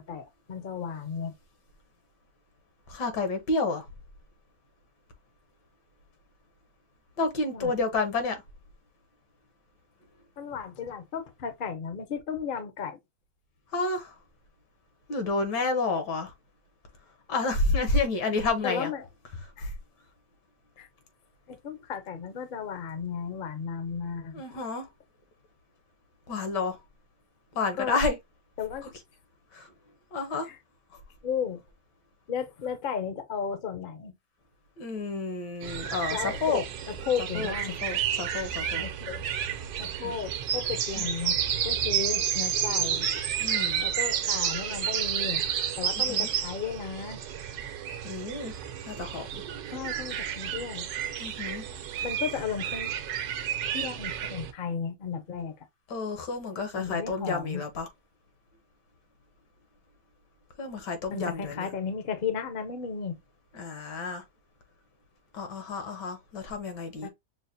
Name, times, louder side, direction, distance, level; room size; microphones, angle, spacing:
voice 1, 0.0-1.3 7.5-7.7 10.4-13.0 18.6-19.1 19.6-19.7 20.8-20.9 21.5-24.4 27.8-28.0 28.6-28.9 30.5-30.6 31.2-31.6 32.3-34.1 36.1-37.8 38.8-39.2 39.8-43.1 43.8-45.4 45.8-47.2 49.7-50.9 52.0-53.0 53.6-55.6 56.7-57.6 61.1-63.2 67.0-67.1, left 7 dB, 60° left, 0.5 m, -34 dB
voice 2, 2.9-3.9 7.2-8.4 13.7-14.2 15.1-16.3 17.3-18.9 19.6-19.7 24.3-24.9 26.3-26.8 27.5-28.2 28.8-28.9 29.5-29.7 30.1-30.5 30.9-31.0 34.8-36.6 37.3-37.5 37.8-38.8 40.0-40.1 40.9-41.1 43.4-43.8 46.0-46.3 48.0-48.5 48.8-49.4 51.2-51.6 55.9-57.9 60.6-61.7 63.5-64.2 65.3-67.1, left 3 dB, 85° left, 1.6 m, -30 dB
sound 1, 35.6-54.5, right 9 dB, 70° right, 1.1 m, -31 dB
6.2 x 2.1 x 2.6 m
omnidirectional pair, 1.8 m